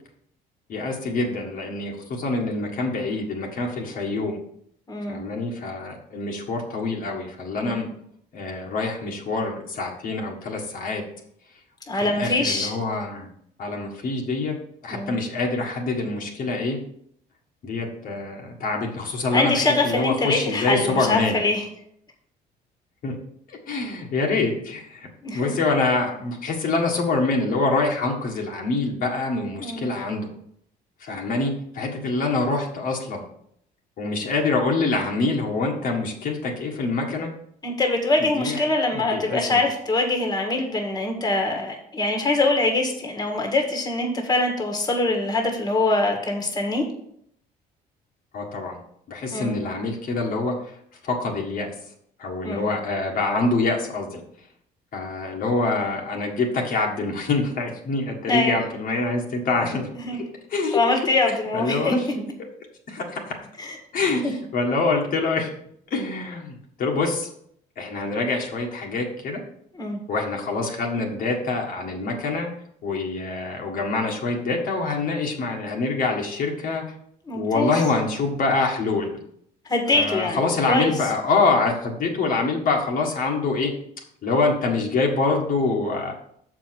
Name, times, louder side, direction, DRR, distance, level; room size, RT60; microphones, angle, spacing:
voice 1, 0.7-4.4 5.1-7.9 8.3-11.0 12.0-13.3 13.6-14.5 14.8-16.8 17.6-21.4 23.0-23.1 23.5-30.3 31.0-33.2 34.0-37.3 38.2-38.6 38.9-39.6 48.3-48.8 49.1-50.8 51.0-51.7 52.2-54.2 54.9-60.2 60.5-60.8 61.3-62.2 62.9-63.3 63.9-65.5 65.9-67.3 67.8-69.4 70.1-72.5 72.8-76.8 77.3-79.1 79.9-83.7 84.2-86.1, left 3 dB, 55° left, 0 dB, 1.6 m, -25 dB
voice 2, 4.9-5.3 7.5-7.8 11.9-12.7 14.9-15.2 19.3-21.6 25.2-25.5 29.6-29.9 37.6-46.8 49.3-49.6 52.4-52.7 58.3-58.6 59.9-60.2 60.7-61.9 63.6-63.8 64.2-64.3 69.7-70.0 77.3-77.7 79.7-80.4 80.7-80.9, left 2 dB, 25° left, 2 dB, 1.6 m, -23 dB
6.8 x 5.0 x 6.0 m, 0.69 s
cardioid pair, 110°, 17 cm